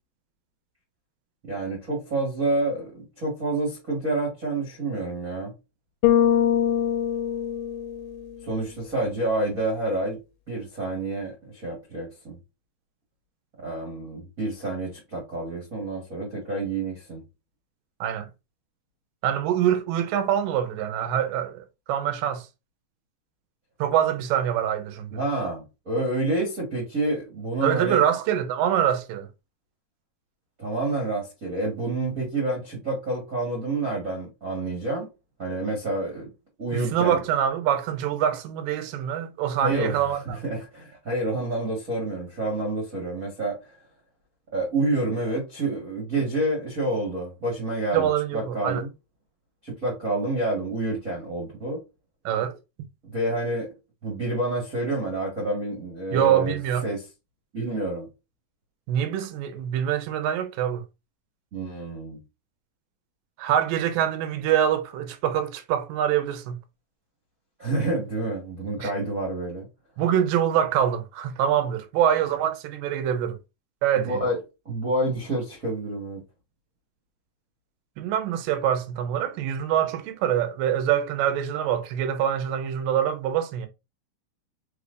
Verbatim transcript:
Yani çok fazla çok fazla sıkıntı yaratacağını düşünmüyorum ya. Sonuçta sadece ayda her ay bir saniye şey yapacaksın. Em, Bir saniye çıplak kalacaksın. Ondan sonra tekrar giyiniksin. Aynen. Yani bu uyur, uyurken falan da olabilir yani. Her, her, tamamen şans. Çok fazla bir saniye var ayda çünkü. Ha, ö- öyleyse peki buna Tabii tabii hani rastgele. Tamamen rastgele. tamamen rastgele. E bunun peki ben çıplak kalıp kalmadığımı nereden anlayacağım? Hani mesela Üstüne uyurken bakacaksın abi. Baktın cıvıldaksın mı değilsin mi? O saniye hayır o yakalaman lazım. hayır o anlamda sormuyorum. Şu anlamda soruyorum. Mesela e, uyuyorum evet. Çı- gece şey oldu. Başıma geldi. Temaların gibi Çıplak bu. Aynen. kaldım. Çıplak kaldım geldim. Uyurken oldu bu. Evet. Ve hani bu biri bana söylüyor mu hani arkadan bir Yo e, bilmiyor. ses bilmiyorum. Niye biz ni- bilmen için neden yok ki abi? Hmm. Her gece kendini videoya alıp çıplak çıplaklığını arayabilirsin. Değil mi? Bunun kaydı var böyle. Bugün cıvıldak kaldım. Tamamdır. Bu ay o zaman istediğim yere gidebilirim. Gayet Bu iyi. ay bu ay dışarı çıkabilirim evet. Bilmem nasıl yaparsın tam olarak da yüz bin dolar çok iyi para ve özellikle nerede yaşadığına bak. Türkiye'de falan yaşasan yüz bin dolarla babasın ya.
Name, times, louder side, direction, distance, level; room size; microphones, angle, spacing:
voice 1, 1.4-5.5 8.4-10.2 10.5-12.4 13.6-17.2 25.1-28.0 30.6-35.1 35.4-36.3 36.6-37.2 39.6-40.0 40.2-43.7 44.5-48.9 49.6-51.8 53.1-53.7 54.0-56.6 56.8-57.1 57.5-58.1 61.5-62.2 67.6-69.7 74.0-74.4 74.6-76.2, right 2 dB, 55° right, 0.9 m, -28 dB
Bass guitar, 6.0-8.4, left 10 dB, 80° left, 2.2 m, -23 dB
voice 2, 19.2-22.5 23.8-25.2 27.6-29.3 36.7-40.4 47.9-48.8 52.3-52.6 56.1-56.9 58.9-60.8 63.4-66.6 68.8-68.9 70.0-73.4 73.8-74.2 78.0-83.7, right 10 dB, 80° right, 2.3 m, -25 dB
6.3 x 2.8 x 2.5 m
omnidirectional pair, 4.2 m